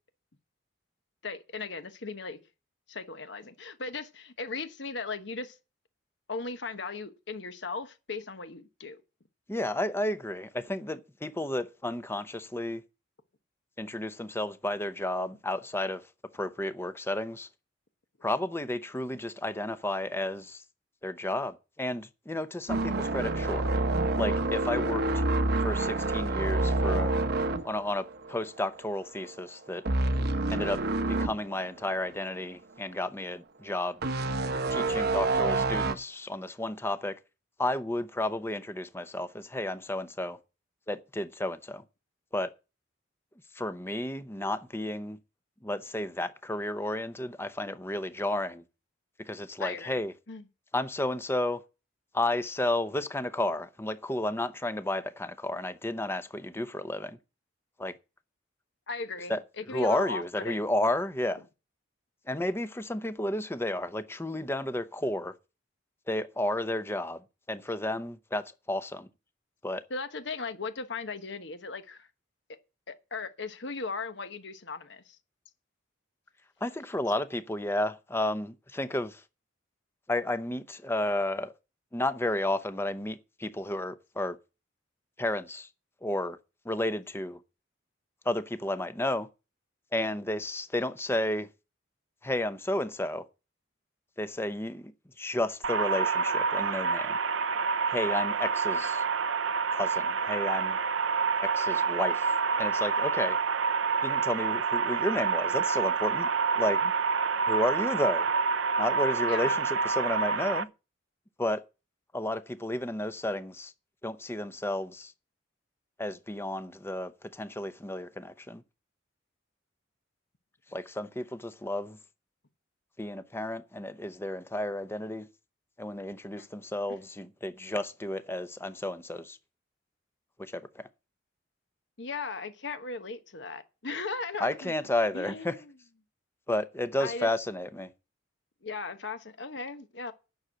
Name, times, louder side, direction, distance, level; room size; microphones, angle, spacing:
voice 1, 1.2-2.4 2.9-5.5 6.3-9.0 49.6-50.0 50.3-50.4 58.9-60.6 69.9-72.1 72.9-75.2 109.2-109.6 126.4-126.5 132.0-134.7 135.1-135.7 137.0-137.3 138.6-140.1, left 4 dB, 65° left, 1.2 m, -37 dB
voice 2, 9.5-12.8 13.8-16.0 16.3-17.5 18.2-20.6 21.0-23.7 24.2-25.2 25.6-27.1 27.6-29.8 30.5-30.8 31.2-34.0 34.7-37.2 37.6-40.4 40.9-41.8 42.3-42.5 43.5-45.2 45.6-48.6 49.3-50.1 50.7-51.6 52.1-57.2 57.8-57.9 59.3-59.4 59.7-61.4 62.3-65.3 66.1-67.2 67.5-69.1 69.6-69.8 76.6-79.2 80.1-81.5 81.9-84.4 85.2-85.7 86.0-86.4 86.6-87.4 88.2-89.3 89.9-91.5 92.2-93.2 94.2-94.9 95.2-97.2 97.9-99.0 99.7-100.8 101.4-103.4 104.0-106.3 106.6-106.9 107.5-108.3 108.8-110.7 111.4-111.6 112.1-113.7 114.0-115.1 116.0-118.6 120.7-122.0 123.0-125.3 125.8-129.4 130.4-130.9 134.4-135.6 136.5-137.9, left 1 dB, 10° left, 0.7 m, -32 dB
sound 1, 22.7-28.8 29.0-29.3 29.8-31.3 31.8-31.9 34.0-35.9, right 2 dB, 55° right, 0.9 m, -28 dB
sound 2, 95.6-110.6, right 5 dB, 85° right, 0.6 m, -28 dB
9.5 x 6.3 x 7.4 m
head